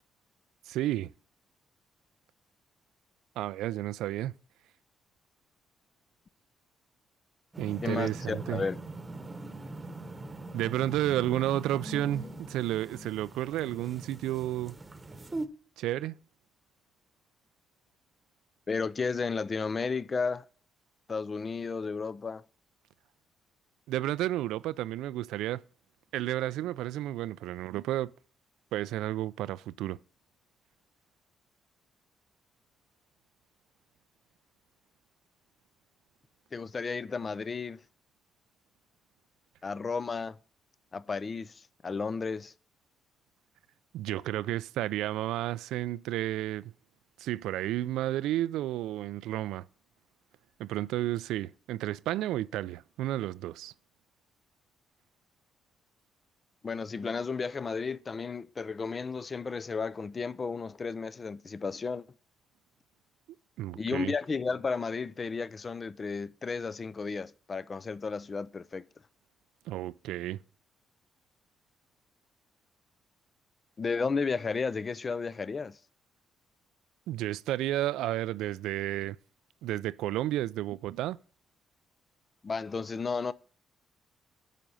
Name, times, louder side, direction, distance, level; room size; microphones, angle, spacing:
voice 1, 0.7-1.1 3.4-4.3 7.6-8.6 10.5-14.8 15.8-16.2 23.9-25.6 26.1-28.1 28.7-30.0 43.9-46.7 47.2-49.7 50.6-53.7 63.6-64.1 69.7-70.4 77.1-79.2 79.6-81.2, right 14 dB, 90° right, 0.3 m, -32 dB
sound 1, 7.5-15.5, right 2 dB, 20° right, 1.0 m, -42 dB
voice 2, 7.8-8.8 18.7-20.4 21.1-22.4 36.5-37.8 39.6-40.4 40.9-42.5 56.6-62.1 63.8-68.8 73.8-75.8 82.4-83.3, left 4 dB, 35° left, 0.4 m, -33 dB
9.2 x 5.0 x 5.5 m
cardioid pair, 90°, 0 cm